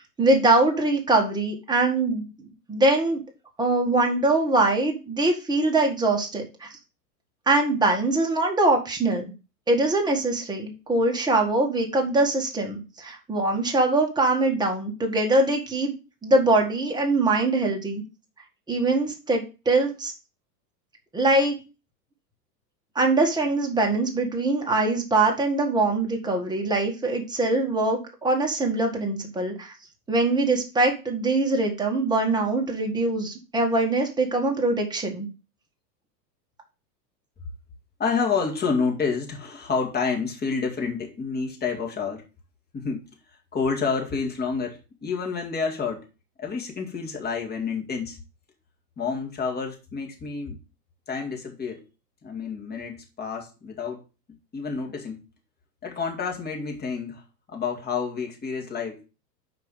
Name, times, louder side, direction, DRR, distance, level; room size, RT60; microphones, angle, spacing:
voice 1, 0.2-2.3 2.7-3.2 3.6-6.7 7.5-9.3 9.7-15.9 16.2-18.0 18.7-20.1 21.1-21.6 23.0-29.8 30.1-35.3, right 2 dB, 10° right, 1 dB, 1.8 m, -23 dB
voice 2, 38.0-42.2 42.7-43.0 43.5-46.0 46.4-48.2 49.0-50.6 51.1-51.8 52.2-54.0 54.5-55.2 55.8-57.2 57.5-59.0, left 5 dB, 20° left, 1 dB, 2.1 m, -29 dB
5.9 x 4.9 x 6.3 m, 0.30 s
hypercardioid pair, 115°, 49 cm